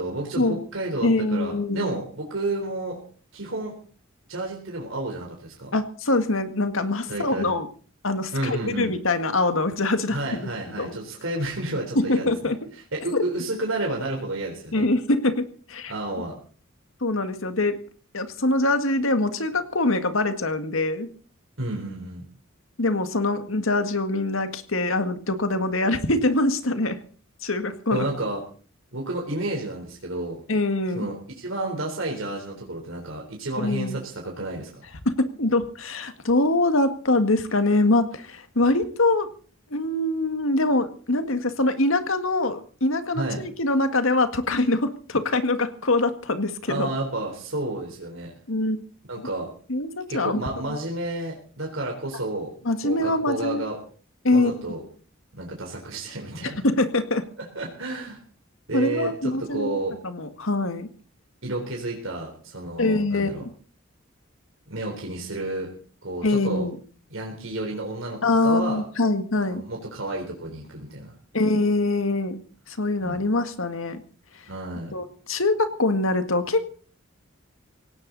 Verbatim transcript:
僕ちょっと北海道だったから、でも僕も基本ジャージってでも青じゃなかったですか？あ、そうですね。なんか真っ青の、あのスカイブルーみたいな青のジャージだったんですけど。はいはいはい。ちょっとスカイブルーはちょっと嫌ですね。え、う薄くなればなるほど嫌ですよね。青は。そうなんですよ。で、やっぱそのジャージでもう中学校名がバレちゃうんで、うんうんうん。でもそのジャージをみんな着て、あの、どこでも出歩いてましたね。中学校でもなんの。か、僕のイメージなんですけど、ええ、その一番ダサいジャージのところってなんか一番偏差値高くないですか？ど、どうだったんですかね。まあ、割と、うーん、でも、なんていうんですか、その田舎の、田舎の地はい。域の中では都会の、都会の学校だったんですけああ、ど、やっぱそうですよね。うん、なんか、偏差値結構、はあんま、ま、真面目だからこそ、こう、真面目は学校真面側がわ目。ええ、ざと、なんかダサくしてるみたいな。それはで、ちょっと真面目だったかこも。はい。う、色気づいた、その、なんだろええ、う、目を気にする、こう、ちょっと、ええ、ヤンキー寄りの女のあ子とかは、あ、はい、はその、い。もっと可愛いとこに行くみたいな。ええ、そういうのありましたね。あはい。と中学校になると結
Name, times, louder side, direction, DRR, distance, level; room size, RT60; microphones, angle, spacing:
voice 1, 0.0-3.0 3.3-3.8 4.3-5.7 7.1-7.5 8.3-8.9 10.1-12.5 12.9-14.9 15.9-16.4 21.6-22.2 27.9-28.4 28.9-30.4 30.9-34.7 43.1-43.4 46.7-48.3 49.1-49.5 50.1-52.5 52.8-53.8 54.3-54.8 55.4-56.6 57.4-58.2 58.7-60.0 61.4-63.4 64.7-65.7 66.0-66.7 67.1-68.8 69.3-71.1 73.0-73.2 74.5-75.0, right 2 dB, 70° right, 0 dB, 4.0 m, -31 dB
voice 2, 1.0-2.0 5.7-7.7 8.0-10.5 10.8-10.9 12.0-12.6 14.7-15.9 17.0-17.8 18.1-21.1 22.8-27.0 27.4-28.0 30.5-31.1 33.6-34.0 35.1-39.3 39.7-46.9 48.5-48.8 49.7-50.4 50.7-50.8 52.7-53.7 54.2-54.5 56.4-57.2 58.7-59.8 60.0-60.9 62.8-63.4 66.2-66.8 68.2-69.6 71.3-72.4 72.7-74.0 74.9-76.6, left 2 dB, 80° left, 9 dB, 1.9 m, -24 dB
18.0 x 17.0 x 4.1 m, 0.41 s
head